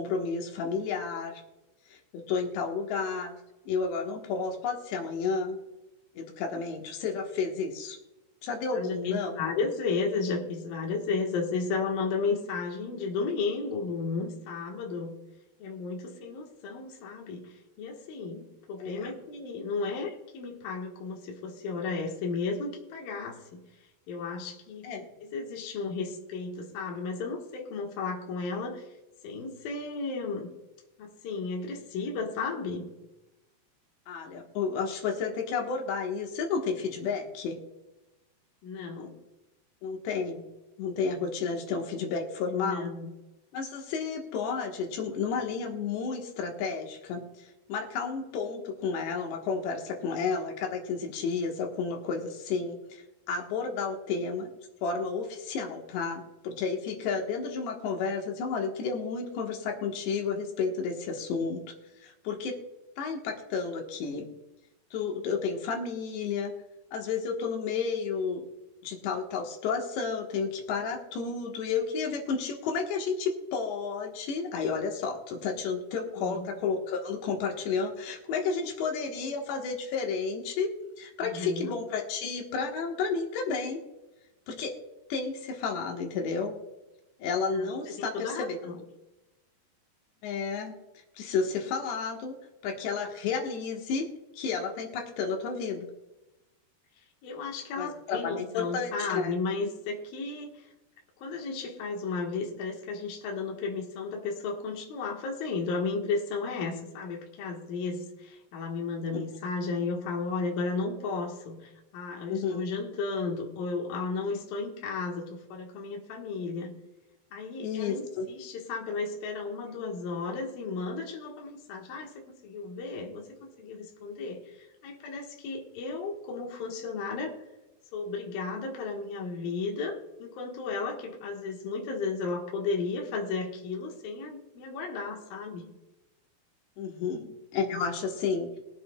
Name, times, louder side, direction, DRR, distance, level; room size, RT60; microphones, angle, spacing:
voice 1, 0.0-1.4 2.1-3.4 3.7-5.6 6.2-8.0 8.4-9.4 18.8-19.1 24.8-25.0 34.1-37.6 39.8-40.5 40.8-42.9 43.5-47.3 47.7-54.5 54.8-61.7 62.0-62.5 63.0-64.3 64.9-66.5 66.9-68.5 68.8-80.7 81.0-83.8 84.5-84.7 85.1-86.5 87.2-88.6 90.2-90.8 91.2-92.4 92.6-94.1 94.3-95.9 97.8-99.3 109.1-109.2 112.3-112.6 117.6-118.3 136.8-138.6, left 5 dB, 85° left, 2 dB, 3.5 m, -31 dB
voice 2, 8.7-15.1 15.6-23.7 24.1-28.8 29.2-30.5 31.0-32.9 38.6-39.1 42.5-43.1 76.2-76.5 81.2-81.8 87.5-87.7 88.0-88.8 97.2-100.6 101.2-116.8 117.3-123.3 123.6-127.3 127.9-135.8, left 4 dB, 65° left, 0 dB, 2.9 m, -34 dB
22.0 x 7.7 x 2.3 m, 1.0 s
omnidirectional pair, 4.8 m